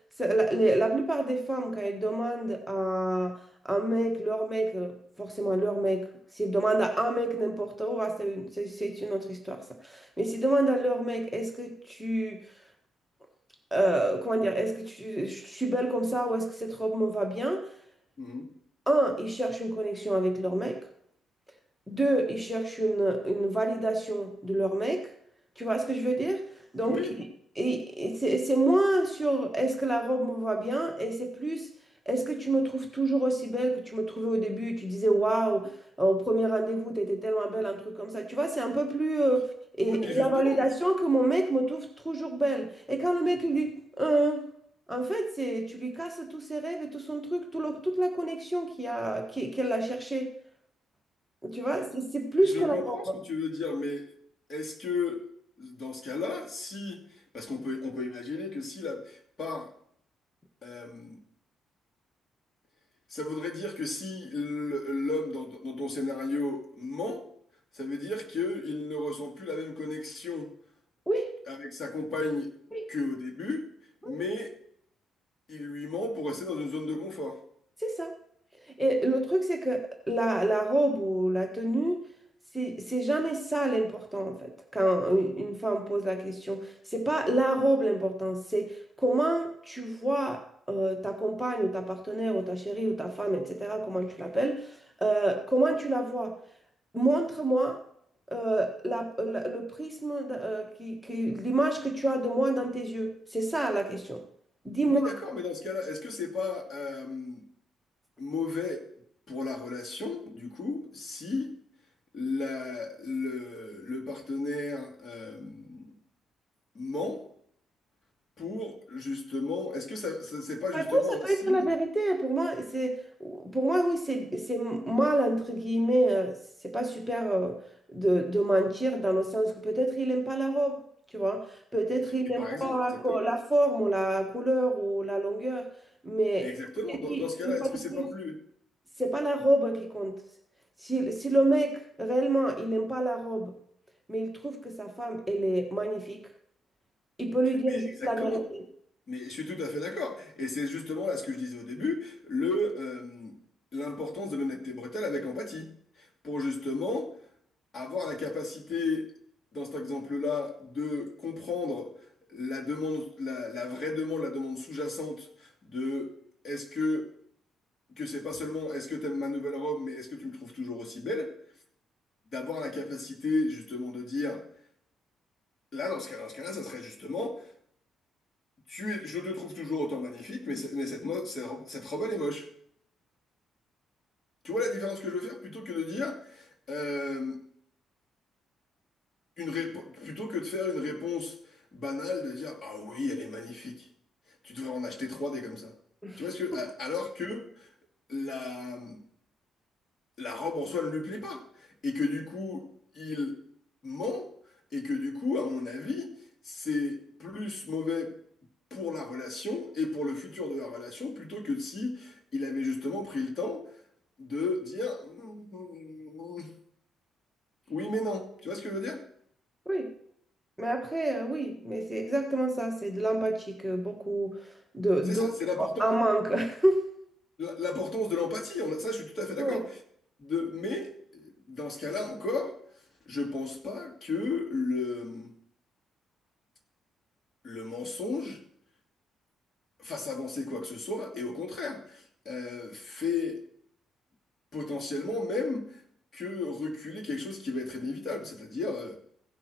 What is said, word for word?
C'est la, les- la plupart des femmes, quand elles demandent à un mec, leur mec, euh, forcément leur mec, s'ils demandent à un mec n'importe où, ah, c'est une, c'est- c'est une autre histoire, ça. Mais s'ils demandent à leur mec, est-ce que tu, euh, comment dire, est-ce que tu, je suis belle comme ça ou est-ce que cette robe me va bien? Mhm. Un, ils cherchent une connexion avec leur mec. Deux, ils cherchent une, une validation de leur mec. Tu vois ce que je veux dire? Donc, Oui. et, et c'est c'est moins sur est-ce que la robe me va bien et c'est plus est-ce que tu me trouves toujours aussi belle que tu me trouvais au début? Tu disais waouh, au premier rendez-vous, tu étais tellement belle, un truc comme ça. Tu vois, c'est un peu plus. euh, Oui, et, mais et la justement. validation que mon mec me trouve toujours belle. Et quand le mec il dit euh, en fait, c'est tu lui casses tous ses rêves et tout son truc, tout le- toute la connexion qu'il a, qui- qu'elle a cherchée. Tu vois, c'est c'est plus Je que la comprends ce que robe. tu veux dire, mais est-ce que dans ce cas-là, si, parce qu'on peut, on peut imaginer que si la, par, euh, ça voudrait dire que si l- l'homme dans, dans ton scénario ment, ça veut dire qu'il ne ressent plus la même connexion Oui, avec sa compagne oui, qu'au début, mais il lui ment pour rester dans une zone de confort. c'est ça. Et le truc, c'est que la, la robe ou la tenue, c'est c'est jamais ça l'important, en fait, quand une une femme pose la question. C'est pas la robe l'important, c'est comment tu vois euh, ta compagne ou ta partenaire ou ta chérie ou ta femme, et cetera, comment tu l'appelles, euh, comment tu la vois. Montre-moi euh, la- la- le prisme, de- euh, qui, qui- l'image que tu as de moi dans tes yeux. C'est ça la question. Oui, Dis-moi. d'accord, mais dans ce cas-là, est-ce que c'est pas euh, mauvais pour la relation, du coup, si la- le, le partenaire euh, ment pour justement. Est-ce que ça, ça- c'est pas Parfois, ça justement peut être la si. vérité. Pour moi, c'est, pour moi, oui, c'est, c'est mal, entre guillemets. euh, C'est pas super euh, de, de mentir dans le sens que peut-être il n'aime pas la robe, tu vois. Peut-être il Mais n'aime par exemple, pas co- la exactement. forme ou la couleur ou la longueur. Mais Exactement. Dans, dans ce une cas-là, fois est-ce que de c'est pas plus, plus. c'est pas la robe qui compte. Si, si le mec, réellement, il n'aime pas la robe, mais il trouve que sa femme, elle est magnifique, il peut lui dire Mais juste la exactement. vérité. Mais je suis tout à fait d'accord. Et c'est justement là ce que je disais au début, le, euh, l'importance de l'honnêteté brutale avec empathie. Pour justement avoir la capacité, dans cet exemple-là, de comprendre la demande, la, la vraie demande, la demande sous-jacente de est-ce que, que c'est pas seulement est-ce que tu aimes ma nouvelle robe, mais est-ce que tu me trouves toujours aussi belle? D'avoir la capacité justement de dire, là, dans ce cas, dans ce cas-là, ça serait justement, tu es, je te trouve toujours autant magnifique, mais, c'est- mais cette, mo- cette, cette robe, elle est moche. Tu vois la différence que je veux faire? Plutôt que de dire, euh, une répo- plutôt que de faire une réponse banale de dire ah oui, elle est magnifique. Tu devrais en acheter trois des comme ça. Tu vois ce que a- alors que la la robe en soi ne lui plaît pas et que du coup il ment et que du coup à mon avis c'est plus mauvais pour la relation et pour le futur de la relation plutôt que si il avait justement pris le temps de dire oui mais non. Tu vois ce que je veux dire? Oui. Mais après, euh, oui, mais c'est exactement ça, c'est de l'empathie que beaucoup de C'est ça, d'autres c'est l'important. en manquent. L'importance de l'empathie, on a- ça je suis tout à fait d'accord. Oui, De, mais dans ce cas-là encore, je pense pas que le, le mensonge fasse avancer quoi que ce soit, et au contraire, euh, fait potentiellement même que reculer quelque chose qui va être inévitable, c'est-à-dire euh,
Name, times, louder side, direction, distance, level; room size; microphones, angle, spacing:
voice 1, 0.2-3.4 3.6-6.1 6.3-12.4 13.7-17.7 18.9-20.8 21.9-25.1 25.6-26.4 26.7-27.0 27.6-31.7 32.1-44.5 44.9-50.3 51.4-53.1 71.1-71.3 72.7-72.9 74.0-74.2 77.8-78.2 78.8-82.0 82.5-94.7 95.0-96.4 96.9-97.8 98.3-104.2 104.6-105.1 120.7-126.4 126.6-127.6 127.9-130.8 131.1-135.7 136.0-136.5 137.1-138.0 139.0-140.1 140.8-143.5 144.1-146.2 147.2-148.6 196.0-196.2 219.7-219.9 220.6-224.5 224.7-225.3 225.6-226.8 229.4-229.6, right 1 dB, ahead, 1.5 m, -28 dB
voice 2, 18.2-18.5 26.9-27.1 39.9-40.6 52.4-54.1 54.5-55.2 55.6-57.0 57.3-59.7 60.6-61.2 63.1-67.2 67.7-70.5 71.5-72.5 72.9-73.6 74.0-74.5 75.5-77.4 104.8-107.5 108.2-108.8 109.3-111.5 112.1-116.0 116.7-117.2 118.4-121.7 132.4-133.2 136.4-138.4 147.7-148.4 149.1-153.4 153.7-155.7 156.2-157.1 157.7-159.1 159.5-161.9 162.3-166.1 166.4-167.1 168.0-171.3 172.3-174.4 175.7-177.5 178.7-182.5 184.4-187.4 189.4-193.9 194.4-195.7 196.2-197.7 198.1-199.0 200.2-202.6 202.9-203.4 203.8-204.3 204.7-206.1 206.4-208.1 208.7-213.6 214.2-216.5 217.7-219.0 225.1-225.9 227.4-229.6 230.2-232.5 233.1-235.3 237.4-238.4 239.8-243.4 244.5-245.8 246.1-249.0, left 3 dB, 45° left, 2.6 m, -34 dB
16.0 x 6.1 x 4.5 m
cardioid pair, 90°, 0 cm